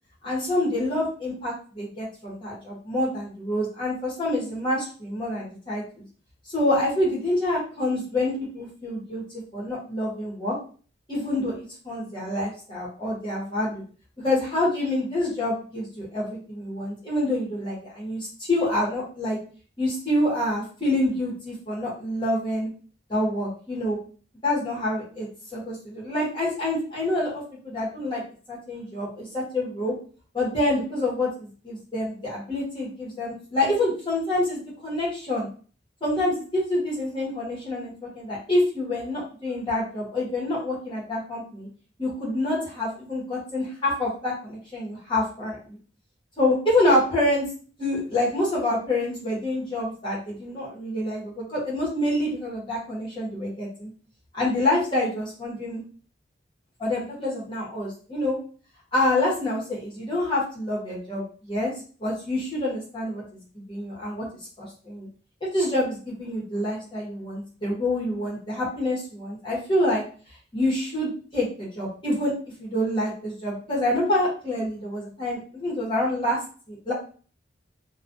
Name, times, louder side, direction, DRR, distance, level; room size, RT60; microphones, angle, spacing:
voice 1, 0.2-6.0 6.5-9.2 9.5-10.6 11.1-13.8 14.2-19.4 19.8-22.7 23.1-24.0 24.4-28.2 28.5-29.9 30.3-35.5 36.0-41.7 42.0-45.8 46.4-47.4 47.8-53.9 54.3-55.8 56.8-58.4 58.9-61.7 62.0-63.4 63.7-64.2 64.6-65.1 65.4-70.0 70.5-71.1 71.3-72.3 72.6-76.4 76.7-76.9, left 1 dB, 25° left, -6 dB, 0.9 m, -27 dB
2.3 x 2.2 x 2.5 m, 0.40 s
head